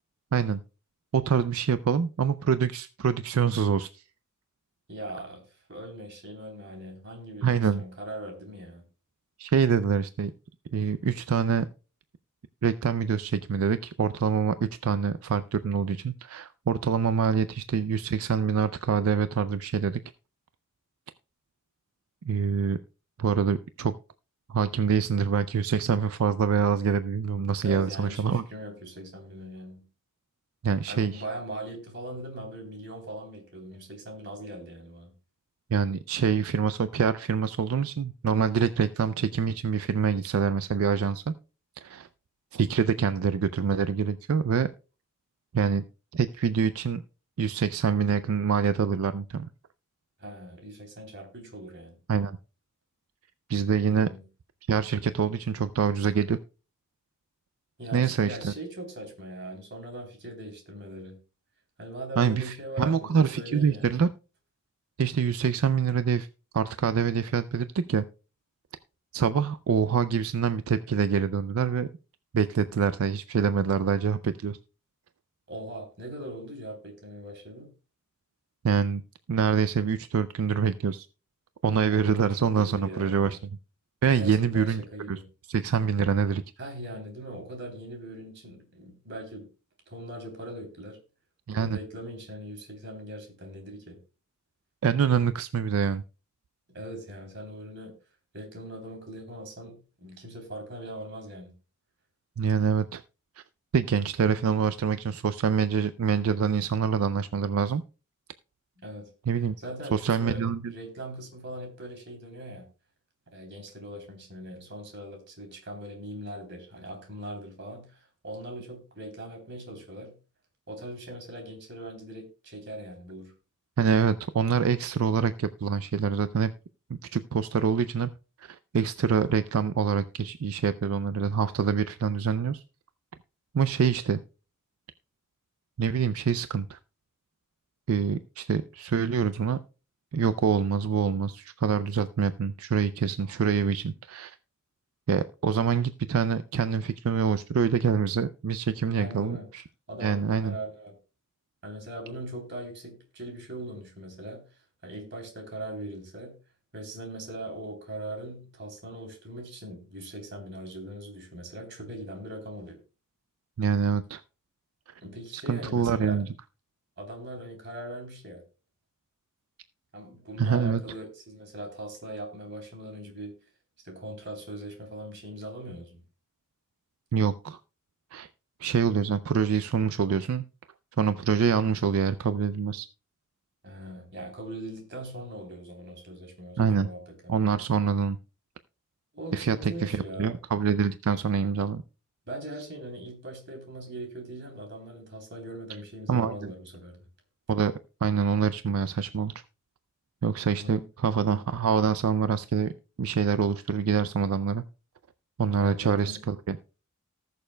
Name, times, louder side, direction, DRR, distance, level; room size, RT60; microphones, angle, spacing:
voice 1, 0.3-0.6 1.1-4.0 7.4-7.8 9.4-10.3 10.7-11.7 12.6-20.0 22.2-22.8 23.2-23.9 24.5-28.4 30.6-31.2 35.7-41.3 41.8-42.1 42.5-44.7 45.5-45.8 46.1-47.0 47.4-49.5 52.1-52.4 53.5-54.1 54.7-56.4 57.9-58.5 62.2-64.1 65.0-66.3 66.5-68.0 69.1-71.9 72.3-74.6 78.6-79.0 79.3-81.1 81.6-83.4 84.0-84.8 85.1-85.2 85.5-86.4 91.5-91.8 94.8-96.0 102.4-103.0 103.7-107.8 109.3-109.5 109.9-110.7 123.8-126.5 126.9-128.1 128.4-132.6 133.5-134.2 135.8-136.8 137.9-139.6 140.1-144.4 145.1-149.6 150.0-150.6 163.6-164.2 165.3-166.3 170.4-170.8 177.1-177.6 178.1-178.3 178.6-180.4 181.0-182.9 186.6-186.9 187.3-188.2 189.3-191.8 196.1-196.5 197.5-197.7 198.0-199.3 200.2-202.7 203.0-204.6 205.4-206.6, right 6 dB, 80° right, 13 dB, 0.4 m, -25 dB
voice 2, 4.9-5.4 5.7-8.8 27.6-29.9 30.9-35.1 50.2-52.0 53.8-54.2 57.8-61.2 61.8-64.1 75.5-77.7 81.9-82.3 82.5-83.4 84.2-85.3 86.6-89.5 89.9-91.0 91.5-94.0 96.7-97.9 98.3-101.5 108.8-109.1 109.6-112.7 113.3-120.1 120.7-123.3 148.9-149.5 149.9-150.9 151.6-154.4 154.8-156.3 156.7-162.8 165.0-166.2 167.0-168.4 169.9-173.3 173.8-176.0 183.6-187.4 189.1-190.3 192.3-197.0 200.6-200.8 205.5-206.2, right 1 dB, 60° right, 3 dB, 3.4 m, -40 dB
19.0 x 6.7 x 2.2 m, 0.33 s
head